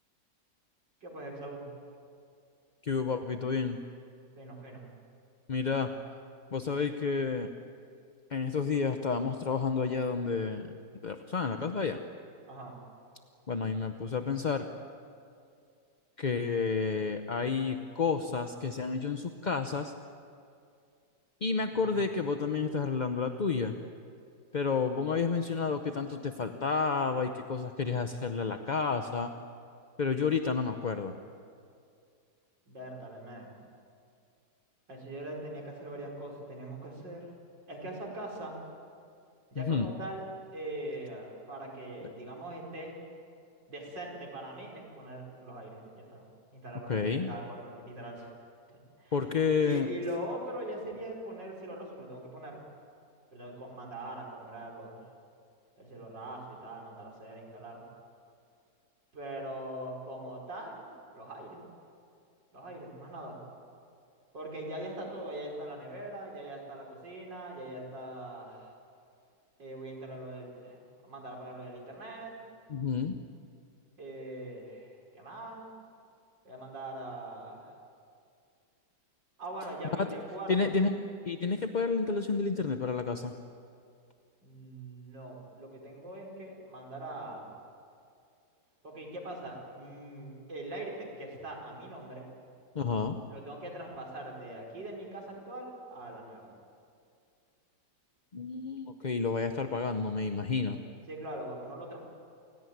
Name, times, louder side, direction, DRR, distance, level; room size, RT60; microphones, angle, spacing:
voice 1, 1.0-1.7 4.4-4.9 12.5-12.8 21.7-22.0 32.7-33.5 34.9-37.3 37.7-38.6 39.5-40.2 40.5-42.9 43.7-46.2 46.5-48.3 48.7-49.3 49.6-52.6 53.3-55.1 55.8-57.9 59.1-61.6 62.5-63.4 64.3-68.7 69.6-72.3 74.0-75.7 76.5-77.7 79.4-80.8 84.4-87.4 88.8-92.3 93.3-96.5 100.6-100.7 101.1-102.0, right 1 dB, 90° right, -1 dB, 5.5 m, -42 dB
voice 2, 2.8-3.8 5.5-5.9 6.5-7.5 8.3-10.7 11.0-12.0 13.5-14.7 16.2-19.9 21.4-23.7 24.5-29.3 30.0-31.1 39.6-39.9 46.9-47.3 49.1-49.9 72.7-73.2 80.0-80.1 80.5-81.0 81.3-83.3 92.7-93.2 98.3-100.8, left 5 dB, 40° left, 7 dB, 0.6 m, -30 dB
28.5 x 17.5 x 9.4 m, 2.4 s
omnidirectional pair, 1.9 m